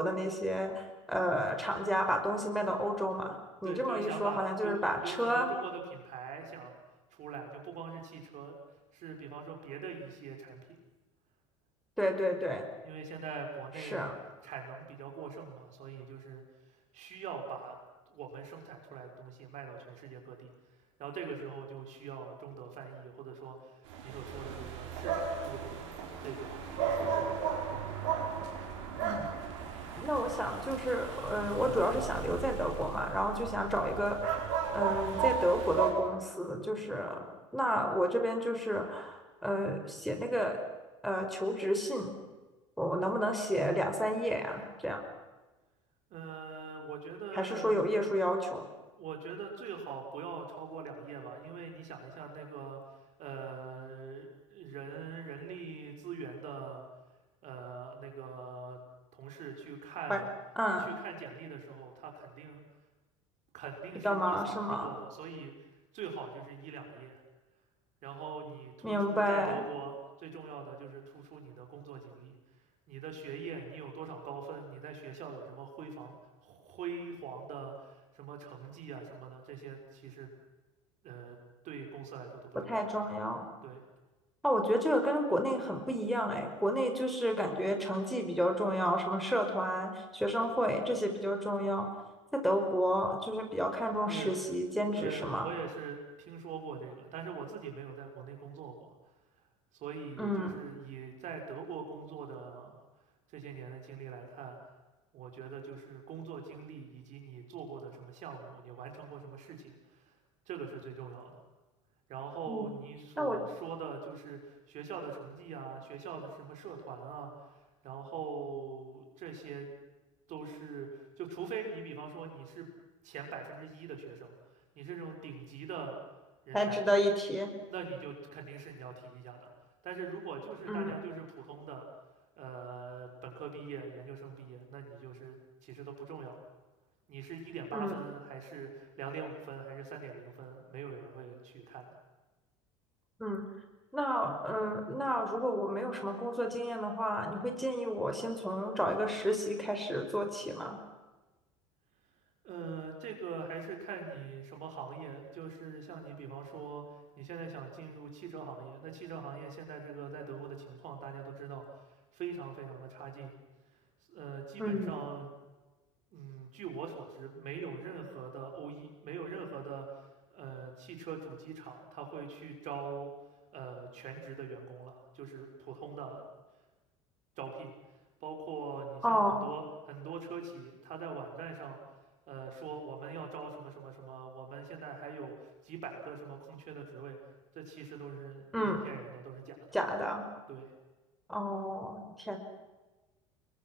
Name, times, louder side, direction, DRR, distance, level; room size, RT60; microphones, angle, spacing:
voice 1, 0.0-5.5 12.0-12.6 13.8-14.1 29.0-29.3 30.0-34.4 34.7-37.3 37.5-40.6 41.0-42.1 42.8-45.0 47.3-48.7 60.1-60.2 60.6-60.9 64.0-64.9 68.8-69.6 82.7-83.5 84.4-91.9 92.3-95.5 100.2-100.6 112.5-112.7 113.2-113.4 126.5-127.5 130.7-130.9 137.7-137.9 143.2-143.4 143.9-150.8 164.6-164.9 179.0-179.4 188.5-188.8 189.7-190.3 191.3-192.4, equal, ahead, 3 dB, 5.1 m, -31 dB
voice 2, 3.6-6.7 7.1-10.6 12.8-14.1 14.4-17.8 18.1-25.8 26.2-28.0 46.1-47.8 49.0-56.8 57.4-58.8 59.1-60.3 60.8-62.6 63.5-65.6 65.9-67.2 68.0-72.3 72.9-76.2 76.4-80.3 81.0-81.4 81.6-82.8 83.6-83.8 94.1-94.4 95.0-98.9 99.7-102.8 103.3-104.6 105.1-110.1 110.5-111.4 112.1-119.7 120.3-122.7 123.0-126.0 126.5-126.8 127.7-129.5 129.8-131.9 132.4-135.4 135.6-136.4 137.1-142.0 152.4-163.3 163.7-163.8 164.1-165.3 166.1-173.1 173.5-176.2 177.4-177.7 178.2-187.2 187.5-189.8 190.5-190.7, right 6 dB, 50° right, 3 dB, 6.0 m, -43 dB
sound 1, 23.9-35.9, right 7 dB, 65° right, 5.7 m, -35 dB
29.0 x 23.0 x 6.2 m, 1.1 s
figure-of-eight pair, 70°, 16 cm